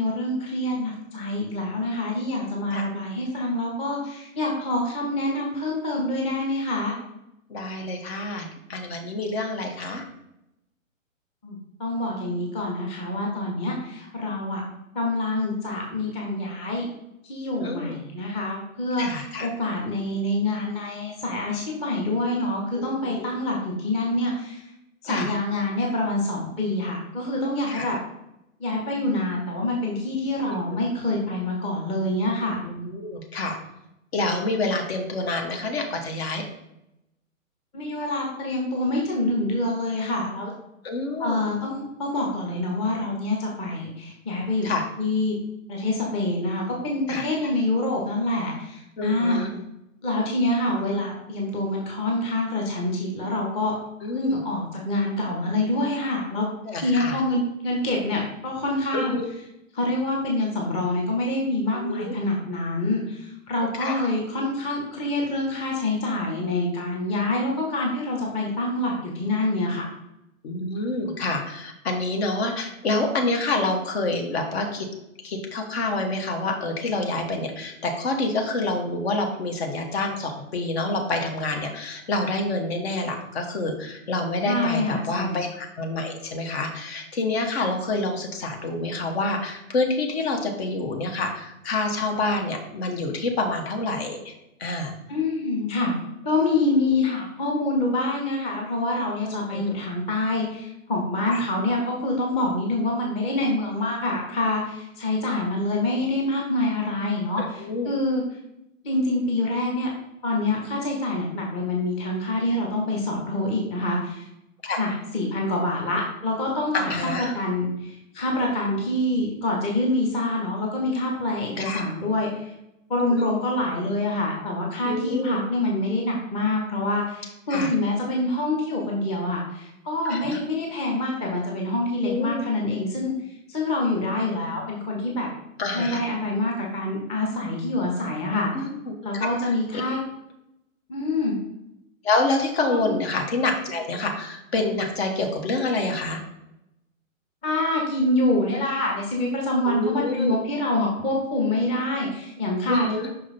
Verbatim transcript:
เรื่องเครียดหนักใจอีกแล้วนะคะที่อยากจะมาค่ะระบายให้ฟังแล้วก็อยากขอคำแนะนำเพิ่มเติมด้วยได้ไหมคะได้เลยค่ะอาในวันนี้มีเรื่องอะไรคะอืมต้องบอกอย่างนี้ก่อนนะคะว่าตอนเนี้ยเราอะกำลังจะมีการย้ายที่อยู่ใหม่อืมนะคะเพื่อโอค่ะกาสในในงานในสายอาชีพใหม่ด้วยเนาะคือต้องไปตั้งหลักอยู่ที่นั่นเนี่ยสัญญาๆค่ะงานเนี่ยประมาณสองปีค่ะก็คือต้องย้ายแบบค่ะย้ายไปอยู่นานแต่ว่ามันเป็นที่ที่เราอือฮึไม่เคยไปมาก่อนเลยเงี้ยค่ะ อืมค่ะแล้วมีเวลาเตรียมตัวนานไหมคะเนี่ยกว่าจะย้ายมีเวลาเตรียมตัวไม่ถึงหนึ่งเดือนเลยค่ะแล้วอืเอ่มอต้องต้องบอกก่อนเลยเนาะว่าเราเนี่ยจะไปย้ายไปอยู่ค่ะที่ประเทศสเปนนะคะก็เป็นประเทศหนึ่งค่ะในยุโรปนั่นแหละอาอือฮึแล้วทีเนี้ยค่ะเวลาเตรียมตัวมันค่อนข้างกระชั้นชิดแล้วเราก็อืเพิ่งอมอกจากงานเก่ามาเลยด้วยค่ะแล้วทีเนี้ยค่ะพอเงินเงินเก็บเนี่ยก็ค่อนๆอืข้างอฮึเขาเรียกว่าเป็นเงินสำรองเนี่ยก็ไม่ได้มีอืมากมายขมนาดนั้น เราก็เลค่ะยค่อนข้างเครียดเรื่องค่าใช้จ่ายในการย้ายแล้วก็การที่เราจะไปตั้งหลักอยู่ที่นั่นเนี่ยค่ะ อืมค่ะอันนี้เนาะแล้วอันเนี้ยค่ะเราเคยแบบว่าคิดคิดคร่าวๆไว้ไหมคะว่าเออที่เราย้ายไปเนี่ยแต่ข้อดีก็คือเรารู้ว่าเรามีสัญญาจ้างสองปีเนาะเราไปทำงานเนี่ยเราได้เงินแน่ๆล่ะก็คือเราไม่ได้ใช่ไปแบค่ะใช่ บว่าไปหางานใหม่ใช่ไหมคะทีเนี้ยค่ะเราเคยลองศึกษาดูไหมคะว่าพื้นที่ที่เราจะไปอยู่เนี่ยค่ะค่าเช่าบ้านเนี่ยมันอยู่ที่ประมาณเท่าไรอาอืมค่ะก็มีมีหาข้อมูลดูบ้างนะคะเพราะว่าเราเนี่ยจะไปอยู่อือฮึทางใต้ของบ้านเขาค่ะเนี่ยก็คือต้องบอกนิดหนึ่งว่ามันไม่ได้ในเมืองมากอะค่าใช้จ่ายมันเลยไม่ได้มากมายอะไรเนาะอืมคือจริงๆปีแรกเนี่ยตอนเนี้ยค่าใช้จ่ายหนักๆเลยมันมีทั้งค่าที่เราต้องไปสอบ โทอีก นะคะน่ะค่ะสี่พันกว่าบาทแล้วแล้วก็ต้องจ่ายค่าประอะฮะกันค่าประกันที่ก่อนจะยื่นวีซาเนาะแล้วก็มีค่าแปลเอกสารด้วย ก็รวมๆก็หลายเลยอะค่ะแต่ว่าค่าอืที่พักมเนี่ยมันไม่ได้หนักมากเพราะว่าคือค่ะถึงแม้จะเป็นห้องที่อยู่คนเดียวอะค่ะก็ไม่อะฮะไม่ได้แพงมากแต่มันจะเป็นห้องที่อืเล็กมากเท่ามนั้นเองซึ่งซึ่งเราอยู่ได้อยู่แล้วเป็นคนที่แบบอะฮะไม่ได้อะไรมากกับการอาศัยที่อยู่อาศัยอะค่ะอืมแล้วก็ค่ะ จะมีค่าอืมแล้วแล้วที่กังวลเนี่ยค่ะที่หนักใจเนี่ยค่ะเป็นหนักใจเกี่ยวกับเรื่องอะไรอะคะค่ากินอยู่เนี่ยแหละค่ะในชีวิตประจำอืวันเพราะมันเป็นงบมที่เราอะควบคุมไม่ได้อย่างอืค่าอฮึ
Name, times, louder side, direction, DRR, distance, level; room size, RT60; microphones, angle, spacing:
voice 1, 0.0-6.9 11.4-14.6 14.9-16.9 17.2-24.7 25.0-28.0 28.6-32.6 37.7-40.5 41.2-44.7 45.0-45.3 45.7-49.4 50.0-53.7 54.1-56.4 56.8-59.1 59.7-69.9 84.4-85.4 95.1-96.0 96.2-108.2 108.8-109.9 110.2-114.3 114.8-117.1 117.3-122.5 122.9-133.1 133.5-135.3 135.7-138.5 139.0-140.0 140.9-141.4 142.7-142.9 147.4-152.9, left 2 dB, 15° left, -2 dB, 0.9 m, -26 dB
voice 2, 7.5-10.0 17.6-17.9 19.0-19.5 22.7-23.3 25.0-25.3 27.7-28.0 30.5-30.6 32.6-33.6 34.1-36.4 40.8-41.4 44.6-44.8 47.1-47.5 49.0-49.5 54.0-54.4 56.7-57.2 58.9-59.3 61.7-62.1 63.8-64.1 70.4-74.9 75.2-94.3 94.6-94.9 99.3-99.6 101.3-101.4 107.4-107.9 114.6-114.8 116.7-117.3 121.6-121.8 123.1-123.2 124.8-125.4 127.5-127.7 130.0-130.4 132.0-132.4 135.6-136.0 138.5-139.8 142.0-146.2 149.7-150.4 152.7-153.1, left 2 dB, 50° left, 3 dB, 1.3 m, -27 dB
5.6 x 4.8 x 4.2 m, 0.86 s
figure-of-eight pair, 130°, 41 cm